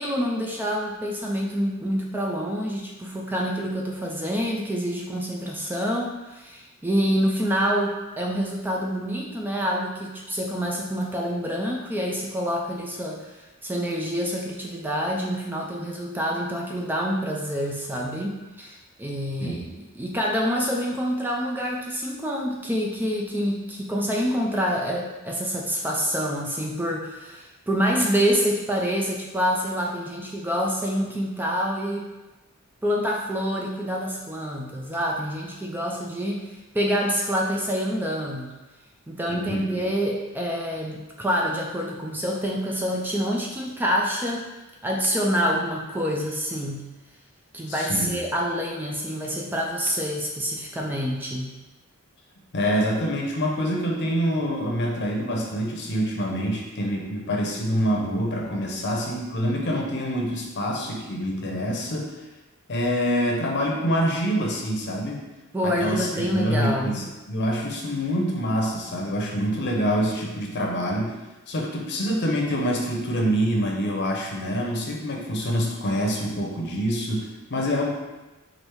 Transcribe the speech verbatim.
eu não deixar o pensamento muito para longe, tipo, focar naquilo que eu tô fazendo, que exige concentração. E no final é um resultado bonito, né? Algo que tipo, você começa com uma tela em branco e aí você coloca ali sua, sua energia, sua criatividade, e no final tem um resultado, então aquilo dá um prazer, sabe? E, e cada um é sobre encontrar um lugar que se encontra, que, que, que, que consegue encontrar essa satisfação, assim, por, por mais besta que pareça, tipo, ah, sei lá, tem gente que gosta de ir no quintal e plantar flor e cuidar das plantas, ah, tem gente que gosta de pegar a bicicleta e sair andando. Então entender, é, claro, de acordo com o seu tempo, com a sua rotina, onde que encaixa adicionar alguma coisa, assim, que vai Sim. ser além, assim, vai ser pra você especificamente. É, exatamente. Uma coisa que eu tenho me atraído bastante, assim, ultimamente, que tem me parecido uma boa para começar, assim, o problema é que eu não tenho muito espaço e que me interessa, é trabalho com argila, assim, sabe? Pô, argila é bem legal. Eu acho isso muito massa, sabe? Eu acho muito legal esse tipo de trabalho. Só que tu precisa também ter uma estrutura mínima ali, eu acho, né? Eu não sei como é que funciona, se tu conhece um pouco disso, mas é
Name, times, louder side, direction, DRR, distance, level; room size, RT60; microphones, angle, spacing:
voice 1, 0.0-19.6 20.0-32.1 32.8-36.5 36.7-38.5 39.1-44.5 44.8-46.9 47.5-51.5 65.5-67.0, equal, 10° right, -1 dB, 0.3 m, -27 dB
voice 2, 39.3-39.7 47.7-48.1 52.5-62.1 62.7-65.2 65.6-71.1 71.5-77.9, equal, 55° left, 0 dB, 0.7 m, -26 dB
4.6 x 2.6 x 3.1 m, 1.1 s
head